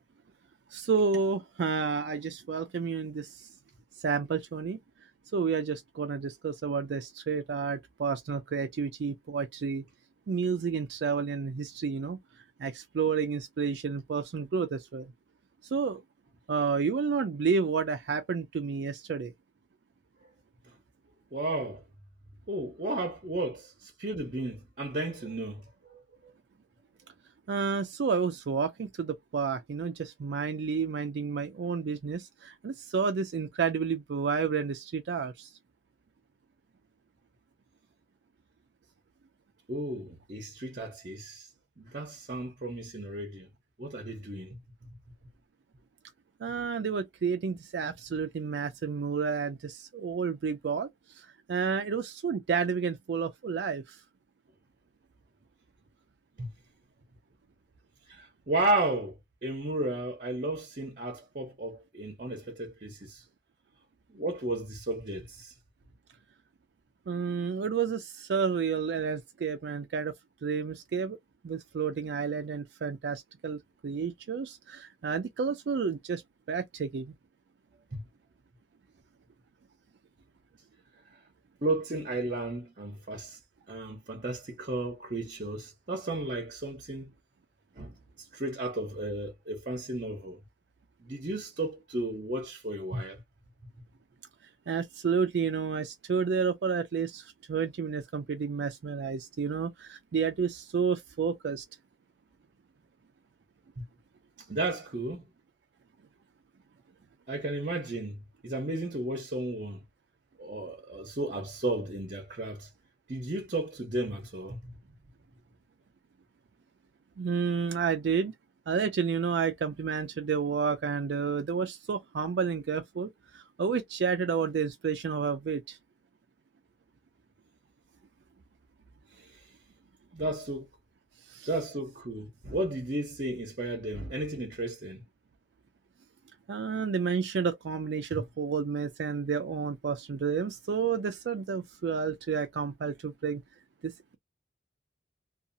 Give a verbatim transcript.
So, uh, I just welcome you in this sample, Shoni. So, we are just gonna discuss about the street art, personal creativity, poetry, music, and travel and history. You know, exploring inspiration and personal growth as well. So, uh, you will not believe what happened to me yesterday. Wow. Oh, what hap- What? Spill the beans. I'm dying to know. Uh, so I was walking to the park, you know, just mindly minding my own business, and I saw this incredibly vibrant street arts. Oh, a street artist. That sounds promising already. What are they doing? Uh, they were creating this absolutely massive mural at this old brick wall. Uh, it was so dynamic and full of life. Wow, a mural. I love seeing art pop up in unexpected places. What was the subject? Um, it was a surreal landscape and kind of dreamscape with floating island and fantastical creatures. Uh, the colors were just breathtaking. Floating island and fast um, fantastical creatures. That sounds like something straight out of a, a fancy novel. Did you stop to watch for a while? Absolutely, you know, I stood there for at least twenty minutes completely mesmerized. You know, the art was so focused. That's cool. I can imagine. It's amazing to watch someone or uh, so absorbed in their craft. Did you talk to them at all? Mm, I did. A little, you know, I complimented their work and uh, they were so humble and careful. Uh, we chatted about the inspiration of our wit. That's so that's so cool. What did they say inspired them? Anything interesting? And they mentioned a combination of old myths and their own personal dreams. So they said they felt uh, compelled to bring this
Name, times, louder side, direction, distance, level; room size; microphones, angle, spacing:
voice 1, 0.7-3.5 4.0-4.8 5.3-9.8 10.3-12.2 12.6-15.1 15.7-16.0 16.5-19.3 27.5-35.5 46.4-54.0 67.1-70.1 70.4-71.2 71.4-76.2 76.5-77.1 94.7-101.6 117.2-118.3 118.7-125.8 131.3-131.5 136.5-143.4 143.8-144.2, right 6 dB, 70° right, 0.4 m, -30 dB
voice 2, 21.3-21.8 22.5-26.3 39.7-41.5 41.8-43.5 43.8-44.6 56.4-56.5 58.1-63.2 64.1-65.5 77.9-78.0 81.6-83.4 83.7-87.1 87.8-90.4 91.0-93.2 104.5-105.2 107.3-109.8 110.4-112.7 113.1-114.7 129.1-129.5 130.1-130.7 131.5-135.0 138.1-138.2, right 2 dB, 45° right, 0.8 m, -34 dB
2.7 x 2.3 x 2.5 m
head